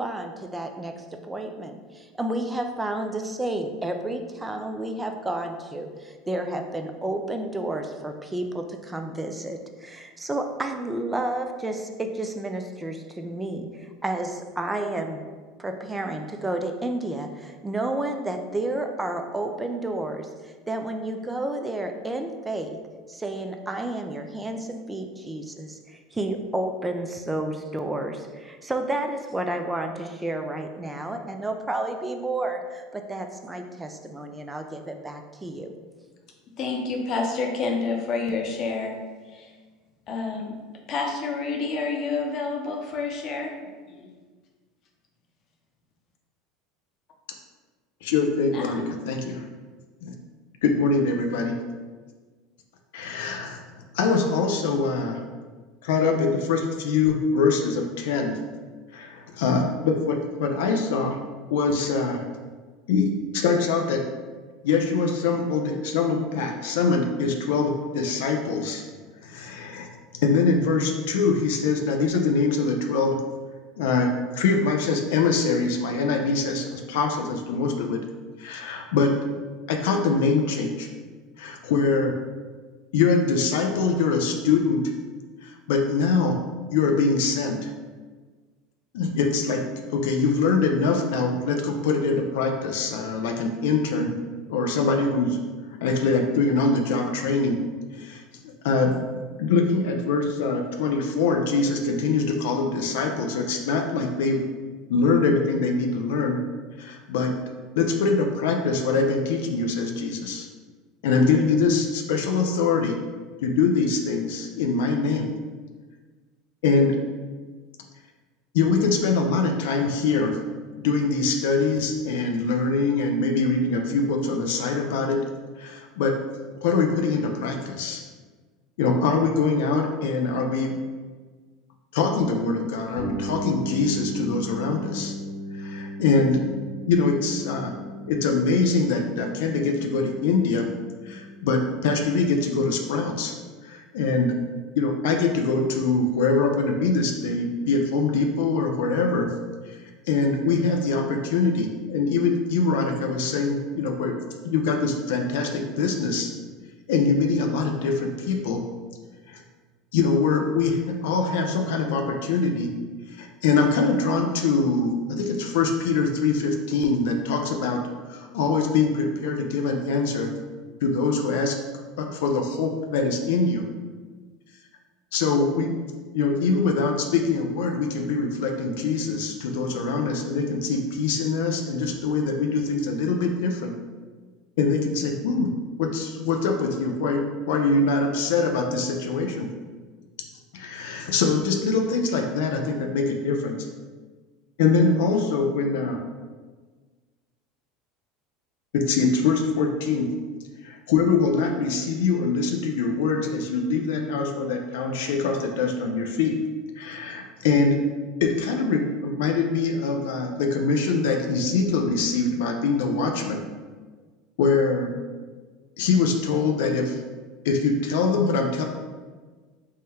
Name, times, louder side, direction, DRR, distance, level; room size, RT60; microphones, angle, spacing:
voice 1, 0.0-15.3 15.6-22.8 23.1-35.7, right 1 dB, 15° right, 5 dB, 0.4 m, -31 dB
voice 2, 36.6-39.0 39.3-39.5 40.1-40.5 40.9-44.1 48.5-48.8, left 4 dB, 50° left, 1 dB, 0.7 m, -29 dB
voice 3, 48.0-49.4 50.0-50.1 50.6-51.6 52.9-53.6 53.9-55.2 55.8-58.4 58.9-61.2 61.5-62.2 62.9-64.0 64.6-68.8 69.2-69.9 70.1-73.2 73.8-78.0 78.4-79.1 79.7-80.9 81.4-82.1 82.9-84.8 85.4-86.4 86.7-87.7 88.9-89.6 89.9-94.2 94.5-95.4 95.8-97.6 97.9-104.4 104.9-106.4 106.8-107.3 107.8-110.5 111.0-113.0 113.4-115.3 116.6-117.0 118.5-120.4 120.8-125.2 125.6-126.2 126.6-128.0 128.8-130.8 131.9-135.1 135.5-136.4 136.9-137.7 138.1-140.7 141.0-144.4 144.8-149.3 149.7-149.8 150.1-154.2 154.4-156.3 156.9-158.6 159.3-159.4 159.9-162.7 163.1-167.8 168.1-170.3 170.8-171.6 172.0-173.6 175.1-175.7 176.1-183.7 184.6-185.5 185.8-189.5 190.5-193.7 194.6-196.0 198.7-200.1 200.6-206.4 206.8-207.8 208.2-213.4 214.4-215.0 215.8-217.0 217.4-218.6, left 4 dB, 80° left, 4 dB, 0.3 m, -23 dB
sound 1, 133.0-142.7, equal, 65° right, 0.8 m, -36 dB
3.6 x 2.1 x 4.2 m, 1.4 s
hypercardioid pair, 90°, 0 cm